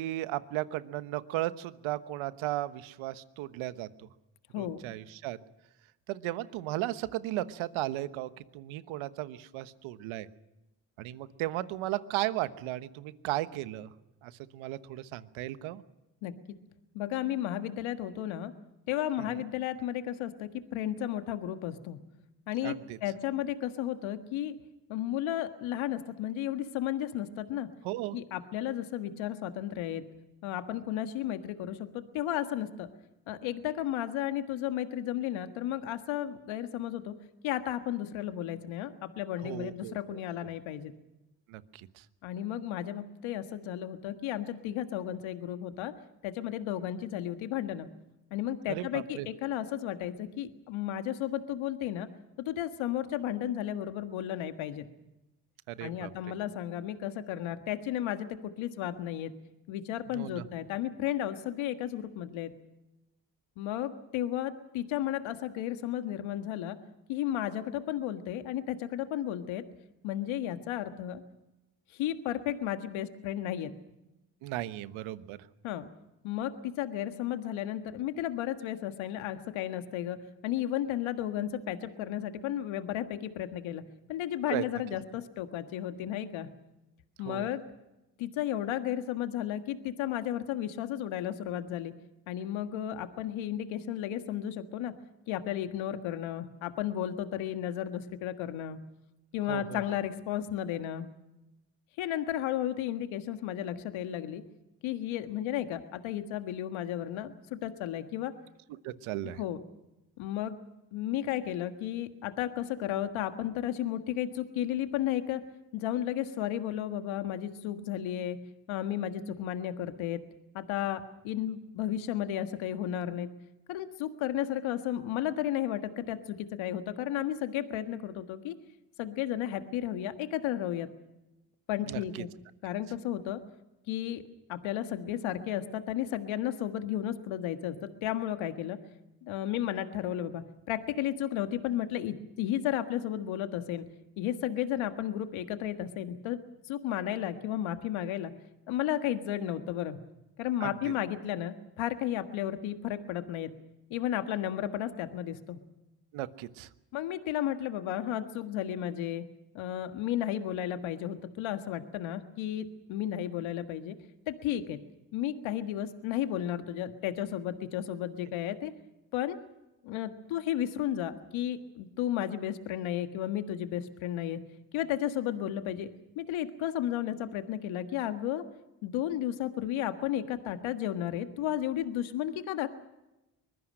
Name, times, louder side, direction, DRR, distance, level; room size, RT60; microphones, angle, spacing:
voice 1, 0.0-4.1 4.6-5.4 6.1-10.3 11.0-13.9 14.2-15.8 19.2-19.4 22.6-23.0 27.8-28.2 39.4-40.2 41.5-42.0 48.7-49.3 55.7-56.1 60.1-60.4 74.4-75.4 84.5-84.6 87.2-87.5 99.5-99.8 108.8-109.4 131.9-132.2 150.6-150.7 156.1-156.7, right 15 dB, 80° right, 13 dB, 1.3 m, -35 dB
voice 2, 16.9-18.5 18.9-22.0 22.5-24.6 24.9-27.7 28.1-30.1 30.4-32.9 33.3-37.1 37.4-40.9 42.2-45.9 46.2-47.9 48.3-52.1 52.4-54.8 55.8-59.3 59.7-62.5 63.6-66.8 67.1-69.6 70.0-71.2 71.9-73.7 75.6-75.9 76.2-80.2 80.4-86.5 87.2-87.6 88.2-91.9 92.3-94.9 95.3-98.8 99.3-101.1 102.0-104.4 104.8-108.3 109.4-109.6 110.2-110.5 110.9-115.4 115.7-118.4 118.7-120.2 120.5-123.3 123.7-128.6 129.0-130.9 131.7-132.3 132.6-133.4 133.9-134.2 134.5-138.8 139.2-143.9 144.2-148.4 148.7-150.0 150.4-153.5 153.9-155.6 156.9-159.2 159.5-163.9 164.3-164.8 165.1-168.7 169.1-169.4 169.8-174.4 174.7-175.9 176.1-178.4 178.8-182.7, left 11 dB, 80° left, 8 dB, 1.6 m, -33 dB
24.0 x 21.5 x 6.4 m, 0.95 s
hypercardioid pair, 50°, 47 cm